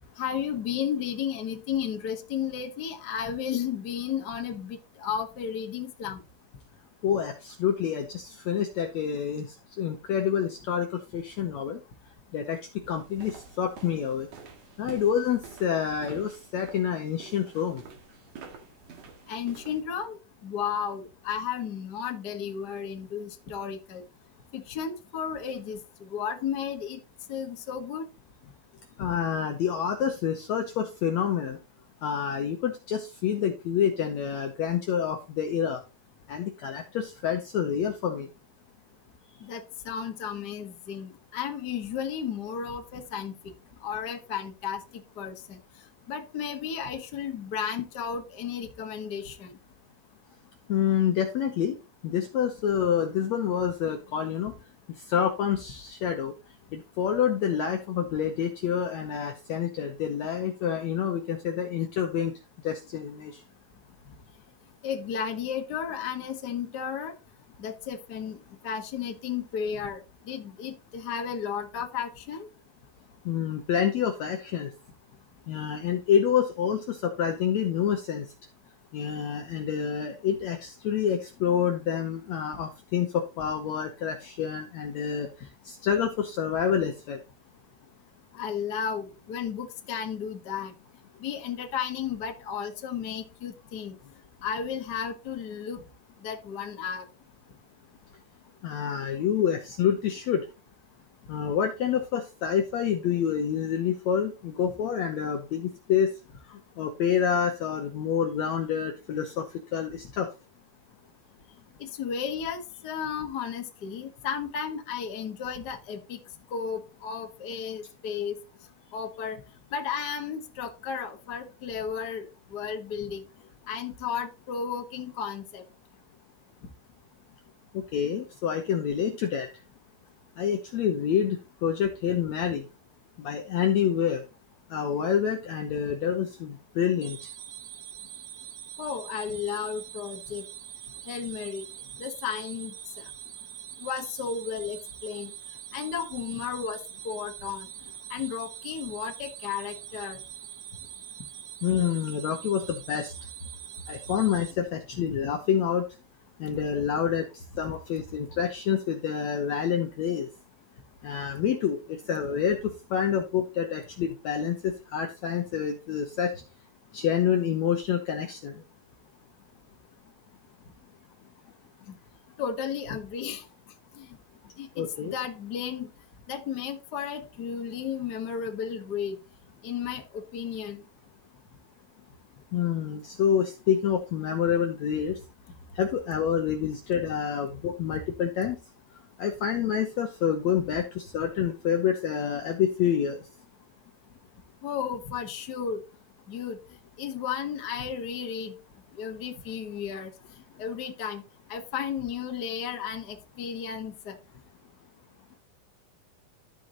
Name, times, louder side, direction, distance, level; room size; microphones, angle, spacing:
voice 1, 0.2-6.2 19.3-24.0 24.5-27.0 27.3-28.1 29.0-29.1 39.4-43.3 43.8-45.6 46.1-49.6 64.8-67.1 67.6-72.5 88.3-90.7 91.2-94.0 94.4-95.8 96.2-97.0 111.8-116.2 116.5-118.4 118.9-119.4 119.7-123.2 123.7-125.6 138.8-140.4 141.1-141.7 142.0-143.1 143.8-145.3 145.7-147.7 148.1-150.2 172.4-173.4 174.0-174.1 174.6-175.9 176.3-179.2 179.6-180.8 194.6-195.8 196.3-196.6 197.0-198.5 198.9-200.1 200.6-201.2 201.5-204.2, left 7 dB, 45° left, 1.4 m, -33 dB
voice 2, 7.0-11.8 12.3-12.6 12.9-14.3 14.8-17.8 29.0-31.6 32.0-35.8 36.3-38.3 50.7-51.8 52.0-54.5 55.1-56.3 56.7-62.3 62.6-63.4 73.3-74.7 75.5-78.3 78.9-87.2 98.6-100.4 101.3-106.1 106.5-110.3 127.7-129.5 130.4-132.7 133.2-134.2 134.7-137.2 151.6-153.1 153.9-155.8 156.4-160.3 161.0-166.3 166.9-168.6 174.8-175.2 182.5-185.2 185.8-188.6 189.2-193.2, left 8 dB, 70° left, 1.8 m, -27 dB
sound 1, 12.8-19.8, right 6 dB, 65° right, 3.2 m, -48 dB
sound 2, 137.0-154.5, right 11 dB, 80° right, 1.4 m, -43 dB
13.0 x 4.8 x 3.9 m
omnidirectional pair, 4.0 m